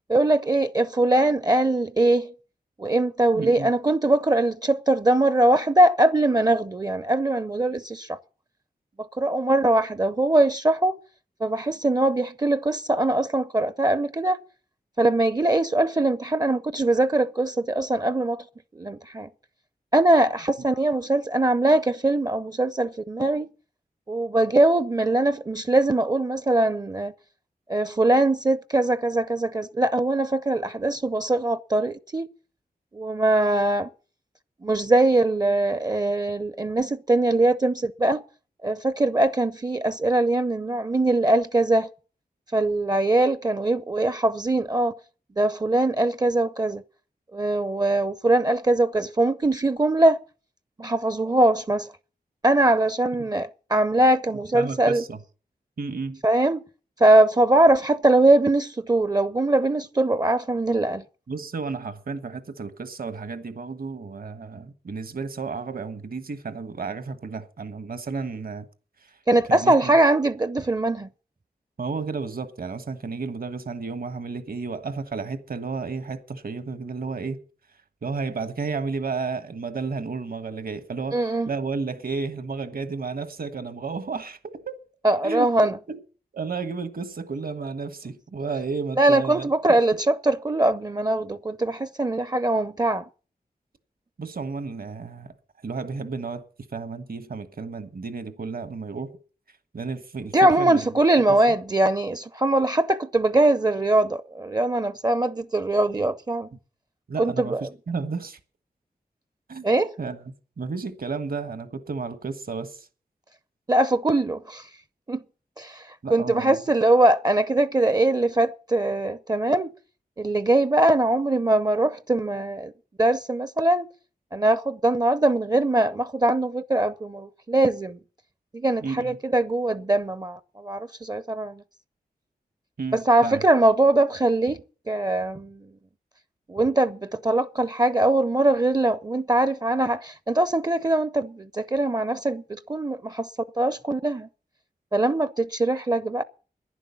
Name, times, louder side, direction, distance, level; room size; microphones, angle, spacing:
voice 1, 0.1-2.3 2.8-8.2 9.0-11.0 11.4-14.4 15.0-18.5 18.8-19.3 19.9-23.5 24.1-27.1 27.7-32.3 32.9-33.9 34.6-38.2 38.6-41.9 42.5-44.9 45.4-46.8 47.3-50.2 50.8-51.9 52.4-55.0 56.2-56.6 57.0-61.0 69.3-71.1 81.1-81.5 85.0-85.8 89.0-93.1 100.3-106.5 107.2-107.6 109.6-109.9 113.7-114.7 115.1-115.2 115.6-119.7 120.2-122.7 123.0-123.9 124.3-128.0 128.5-131.6 132.9-135.6 136.5-144.3 144.9-146.2, right 2 dB, 25° right, 0.5 m, -22 dB
voice 2, 3.3-3.7 53.2-53.3 54.5-55.2 55.8-56.2 61.3-68.7 69.5-69.9 71.8-77.4 78.0-81.2 81.5-84.8 85.2-85.5 85.9-86.0 86.3-89.8 94.2-95.3 95.6-96.4 96.7-99.2 99.7-100.9 101.3-101.5 107.1-108.4 109.5-109.7 110.0-110.2 110.6-112.9 116.0-116.6 128.8-129.2 132.8-133.4, right 4 dB, 70° right, 1.3 m, -32 dB
11.0 x 10.5 x 7.0 m
wide cardioid pair, 105°, 16 cm